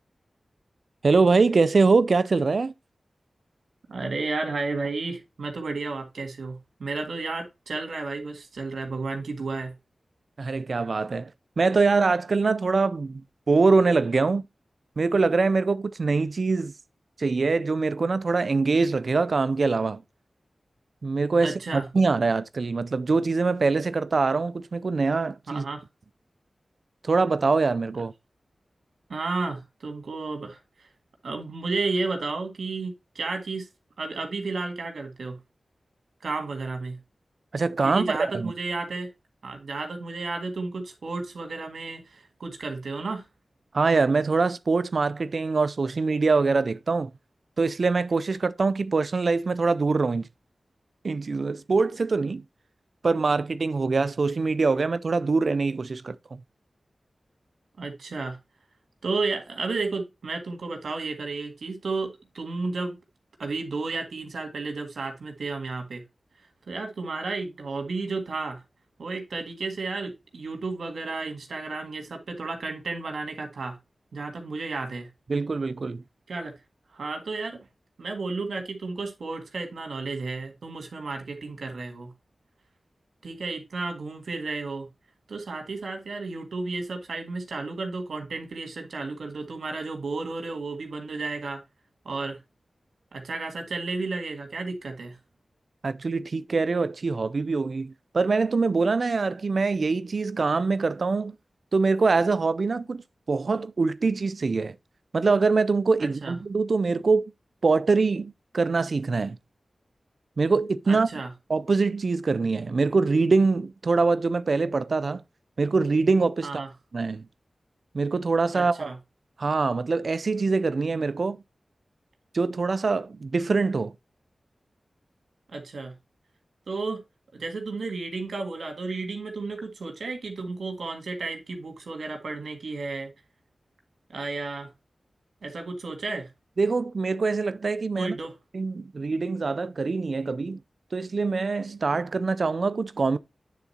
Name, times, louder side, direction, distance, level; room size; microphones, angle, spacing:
voice 1, 1.0-2.7 10.4-11.3 11.6-13.2 13.5-14.5 15.0-16.7 17.2-20.0 21.0-25.6 27.0-28.1 37.5-38.5 43.7-47.1 47.6-50.3 51.0-52.4 53.0-56.4 75.3-76.0 95.8-101.4 101.7-103.0 103.3-104.8 105.1-107.3 107.6-109.4 110.4-111.1 111.5-115.2 115.6-116.6 116.9-117.3 117.9-118.9 119.4-121.4 122.3-123.9 136.6-138.2 138.5-140.6 140.9-143.2, right 4 dB, 70° right, 0.4 m, -24 dB
voice 2, 3.9-9.7 21.4-21.8 25.5-25.8 29.1-30.6 31.2-33.7 34.0-35.4 36.2-37.0 37.8-39.1 39.4-43.3 57.8-58.4 59.0-63.0 63.4-66.0 66.7-68.6 69.0-73.8 74.1-75.1 76.3-76.6 76.9-77.6 78.0-82.1 83.2-84.9 85.3-91.6 92.1-92.4 93.1-95.2 106.0-106.3 110.9-111.3 116.4-116.7 118.5-119.0 125.5-125.9 126.7-127.0 127.3-133.1 134.1-134.7 135.4-136.3 138.0-138.3, right 3 dB, 90° right, 1.8 m, -32 dB
9.5 x 3.9 x 4.2 m
cardioid pair, 45°, 0 cm